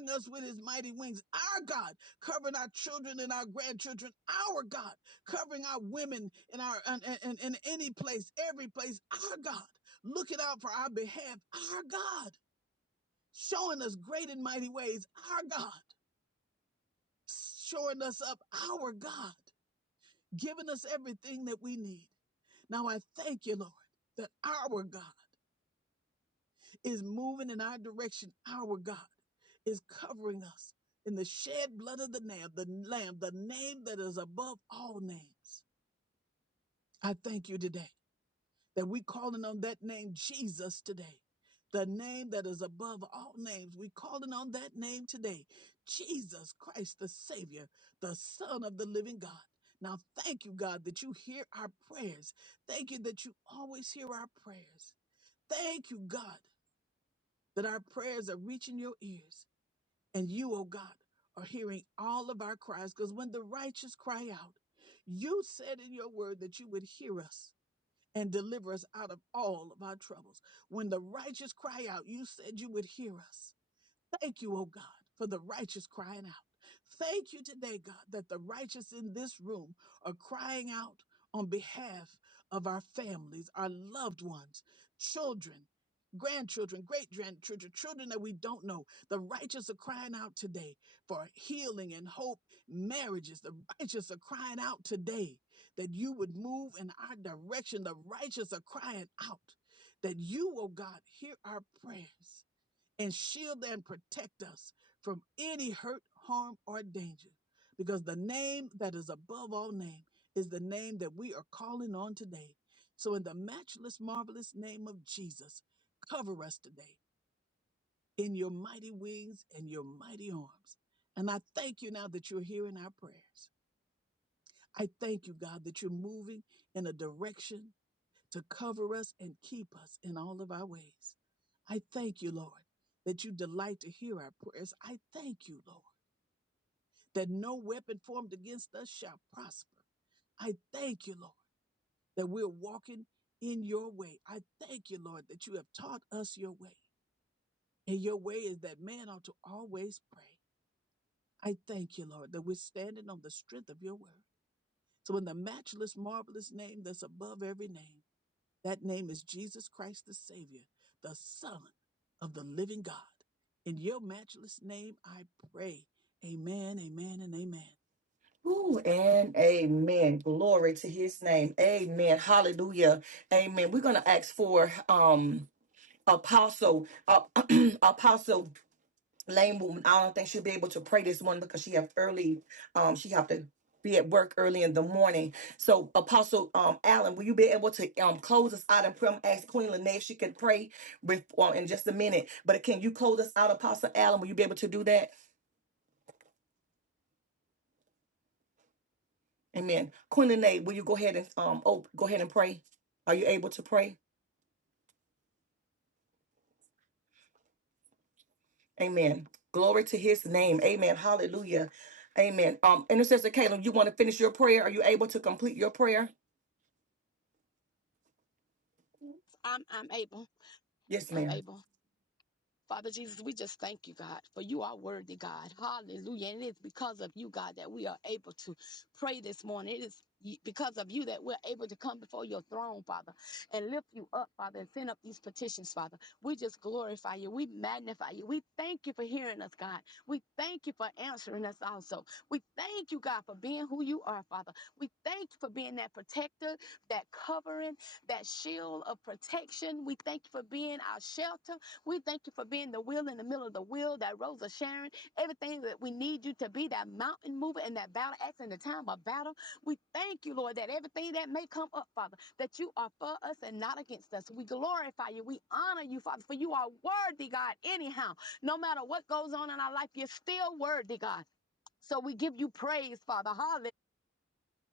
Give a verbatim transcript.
us with his mighty wings, our God, covering our children and our grandchildren, our God, covering our women in our in, in, in any place, every place, our God, looking out for our behalf, our God, showing us great and mighty ways, our God, showing us up, our God, giving us everything that we need. Now I thank you, Lord, that our God is moving in our direction. Our God is covering us in the shed blood of the Lamb, the Lamb, the name that is above all names. I thank you today that we calling on that name, Jesus, today. The name that is above all names. We calling on that name today, Jesus Christ, the Savior, the Son of the living God. Now, thank you, God, that you hear our prayers. Thank you that you always hear our prayers. Thank you, God, that our prayers are reaching your ears. And you, oh God, are hearing all of our cries. Because when the righteous cry out, you said in your word that you would hear us and deliver us out of all of our troubles. When the righteous cry out, you said you would hear us. Thank you, oh God, for the righteous crying out. Thank you today, God, that the righteous in this room are crying out on behalf of our families, our loved ones, children, grandchildren, great-grandchildren, children that we don't know. The righteous are crying out today for healing and hope, marriages. The righteous are crying out today that you would move in our direction. The righteous are crying out that you, oh God, hear our prayers and shield and protect us from any hurt, harm, or danger. Because the name that is above all name is the name that we are calling on today. So in the matchless, marvelous name of Jesus, cover us today in your mighty wings and your mighty arms. And I thank you now that you're hearing our prayers. I thank you, God, that you're moving in a direction to cover us and keep us in all of our ways. I thank you, Lord, that you delight to hear our prayers. I thank you, Lord, that no weapon formed against us shall prosper. I thank you, Lord, that we're walking in your way. I thank you, Lord, that you have taught us your way. And your way is that man ought to always pray. I thank you, Lord, that we're standing on the strength of your word. So in the matchless, marvelous name that's above every name, that name is Jesus Christ, the Savior, the Son of the living God. In your matchless name, I pray. Amen, amen, and amen. Ooh, and amen. Glory to his name. Amen. Hallelujah. Amen. We're going to ask for um Apostle uh, Apostle Lane Woman. I don't think she'll be able to pray this morning because she have early um she have to be at work early in the morning. So Apostle um Allen, will you be able to um close us out in prayer? I'm ask Queen Lene if she can pray with, uh, in just a minute. But can you close us out, Apostle Allen? Will you be able to do that? Amen. Queen Lene, will you go ahead and um oh go ahead and pray? Are you able to pray? Amen. Glory to his name. Amen. Hallelujah. Amen. Um, Intercessor Caleb, you want to finish your prayer? Are you able to complete your prayer? I'm I'm able. Yes, I'm ma'am. able. Father Jesus, we just thank you, God, for you are worthy, God. Hallelujah. And it is because of you, God, that we are able to pray this morning. It is because of you that we're able to come before your throne, Father, and lift you up, Father, and send up these petitions, Father. We just glorify you. We magnify you. We thank you for hearing us, God. We thank you for answering us also. We thank you, God, for being who you are, Father. We thank you for being that protector, that covering, that shield of protection. We thank you for being our shelter. We thank you for being the wheel in the middle of the wheel, that Rose of Sharon, everything that we need you to be, that mountain mover and that battle axe in the time of battle. We thank you, Lord, that everything that may come up, Father, that you are for us and not against us. We glorify you. We honor you, Father, for you are worthy, God, anyhow. No matter what goes on in our life, you're still worthy, God. So we give you praise, Father. Hallelujah.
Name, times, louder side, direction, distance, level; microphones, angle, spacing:
voice 1, 0.0-12.3 13.3-15.8 17.3-19.3 20.0-22.0 22.5-23.8 24.2-25.1 26.6-29.1 29.4-30.7 31.0-35.6 37.0-37.9 38.8-41.2 41.7-49.4 49.8-54.9 55.5-56.4 57.6-59.4 60.1-60.9 61.4-64.5 64.8-67.5 68.1-73.5 74.1-80.9 81.3-85.6 86.1-99.4 99.7-102.4 103.0-104.7 105.0-107.3 107.8-110.0 110.3-112.5 113.0-115.6 116.1-116.9 118.2-120.6 121.2-123.5 124.7-127.7 128.3-131.1 131.7-132.6 133.1-135.8 137.1-139.6 140.4-141.3 142.2-143.0 143.4-146.7 147.9-150.3 151.4-154.2 155.0-158.0 158.6-160.6 161.0-161.7 162.2-163.1 163.7-165.3 165.5-165.8 166.2-167.7, right 2 dB, 25° right, 1.6 m, -42 dB
voice 2, 168.4-175.4 176.1-178.5 179.3-183.5 183.8-195.1 199.5-202.6 203.1-203.9 208.8-209.2 209.5-216.1 219.0-219.1 220.9-221.4, right 4 dB, 40° right, 0.8 m, -27 dB
voice 3, 219.4-220.6 221.1-221.6 222.7-229.9 230.2-271.2 271.9-273.7, left 3 dB, 20° left, 0.8 m, -39 dB
head